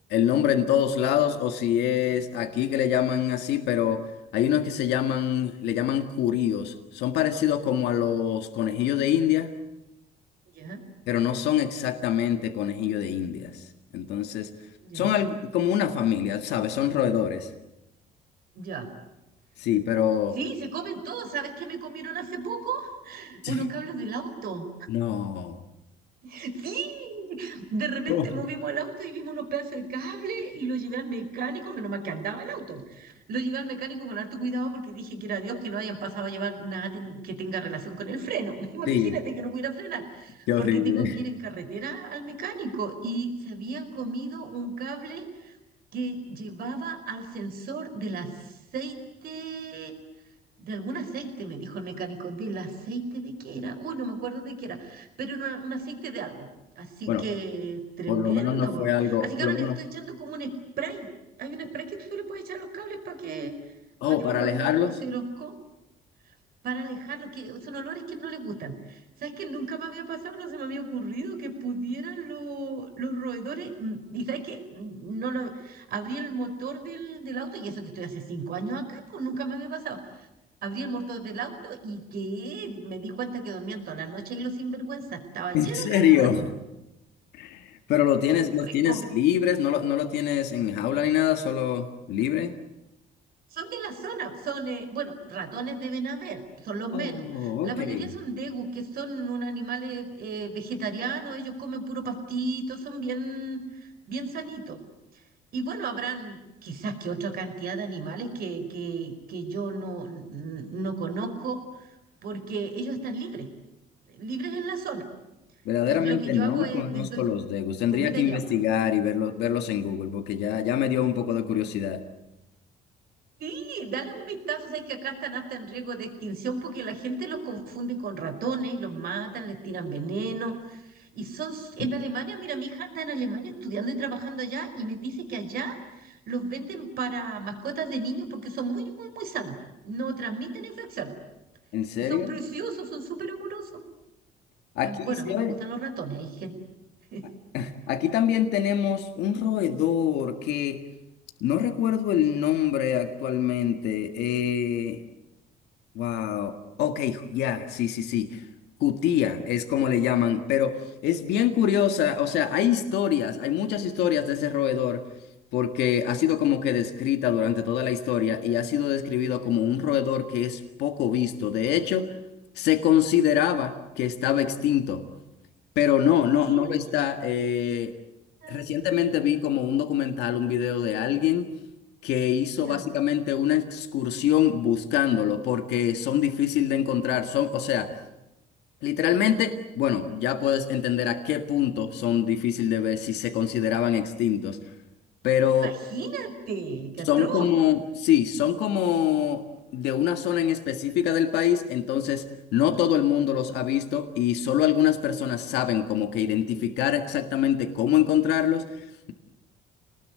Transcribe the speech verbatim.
el nombre en todos lados o si es aquí que le llaman así, pero hay unos que se llaman, le llaman curíos. Son parecidos como a los conejillos de India, ¿Ya? pero no son exactamente conejillos de Indias. Entonces, son Ya. al- como una familia, ¿sabes? Son roedores. Ya. Sí, pero Sí, se comen todos. ¿Sabes qué me comieron hace poco? Unos cables del auto. no. Sí, de repente ¿Cómo? movimos el auto y vimos unos pedazos de cable y lo llevé al mecánico, que nomás que andaba el auto. Lo llevé al mecánico con harto cuidado porque dije que era Dios que no hayan pasado a llevar nada ten- que tenga relación con el freno. Imagínate Sí, que no pudiera frenar, qué porque tengo que ir horrible. en carretera al mecánico y se habían comido un cable que llevaba al sensor del aceite, de algún aceite, me dijo el mecánico, ¿del aceite de qué era? Uy, no me acuerdo de qué era, pero era un aceite de algo. Así Bueno, que por lo menos no fue tremendo. algo, Así que por lo ahora le menos, estoy echando como un spray. Hay un spray que tú le puedes echar a los cables para que, para oh, que para cuando el auto alejarlos, se los co- para alejarlos, que son olores que no les gustan. ¿Sabes que nunca me había pasado, no se me había ocurrido que pudieran lo- los roedores? mm, Y sabes que no lo, abrí el motor del, del auto, y eso que estoy hace cinco años acá, pues nunca me había pasado. Abrí el motor del auto y que me di cuenta que dormían toda la noche y los sinvergüenza estaba en lleno de roedores. serio. Pero lo tienes, los Sí, tienes po. libres, no lo, no lo tienes en jaula ni nada, solo libre. Son de la zona, son, eh, bueno, ratones deben haber, son los menos. Oh, La ok. mayoría son degus, que son unos animales eh, vegetarianos, ellos comen puro pastito, son bien, bien sanitos. Y bueno, habrán quizás que otra cantidad de animales que, que, que yo no, no conozco, porque ellos están libres, libres en la zona. Y lo que Verdaderamente yo no hago me es, les conozco doy los Degus. Tendría que comida ya. investigar y verlos, verlos en Google porque ya, ya me dio un poco de curiosidad. Sí, dale un vistazo, sabes que acá están hasta en riesgo de extinción porque la gente los confunde con ratones, los matan, les tiran veneno. Y son en Alemania, mira, mi hija está en Alemania estudiando y trabajando allá y me dice que allá los venden para mascotas de niños porque son muy, muy, muy sanos, no transmiten infección. ¿En Y son serio? preciosos, son súper amorosos. Y Aquí, bueno, a mí me ¿sabes? gustan los ratones, hay gente. Aquí también tenemos un roedor que no recuerdo el nombre actualmente. Eh, wow. Ok, ya, sí, sí, sí. Cutia es como le llaman, pero es bien curiosa. O sea, hay historias, hay muchas historias de ese roedor porque ha sido como que descrita durante toda la historia y ha sido describido como un roedor que es poco visto. De hecho, se consideraba que estaba extinto. Pero no, no, no lo Sí, está. Eh, recientemente vi como un documental, un video de alguien que hizo ya. básicamente una excursión buscándolo porque son difíciles de encontrar. Son, o sea, literalmente, bueno, ya puedes entender a qué punto son difíciles de ver si se consideraban extintos. Pero Imagínate, qué son atroz. como, sí, son como de una zona en específica del país, entonces no todo el mundo los ha visto y solo algunas personas saben como que identificar exactamente cómo encontrarlos.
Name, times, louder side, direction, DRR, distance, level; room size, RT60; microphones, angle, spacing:
voice 1, 0.1-9.5 11.1-14.5 14.9-17.5 19.6-20.4 23.4-23.6 24.9-25.6 28.1-28.4 38.9-39.1 40.5-41.2 57.1-57.3 58.1-59.8 64.0-65.0 85.5-86.4 87.3-92.6 96.9-98.1 115.7-122.0 141.7-142.4 144.8-145.5 147.5-150.8 151.4-155.0 156.0-158.5 158.8-165.0 165.5-172.2 172.6-175.0 175.8-177.9 178.5-181.5 182.0-187.9 188.8-194.6 195.2-195.7 197.1-199.5 199.7-209.1, left 10 dB, 80° left, 7 dB, 1.8 m, -25 dB
voice 2, 18.5-18.9 20.3-24.7 26.2-45.6 45.9-49.9 50.6-56.5 56.8-58.9 59.2-61.1 61.4-63.7 64.1-65.5 66.6-80.3 80.6-86.4 88.3-89.1 93.5-104.8 105.5-111.9 112.2-113.5 114.1-115.1 115.9-117.2 117.9-118.5 123.4-139.6 139.8-141.1 142.0-143.8 144.8-146.5 147.1-147.3 176.4-176.9 178.4-178.6 182.6-182.8 195.6-197.5, right 4 dB, 60° right, 7 dB, 4.9 m, -34 dB
28.0 x 20.0 x 9.6 m, 0.95 s
cardioid pair, 110°, 17 cm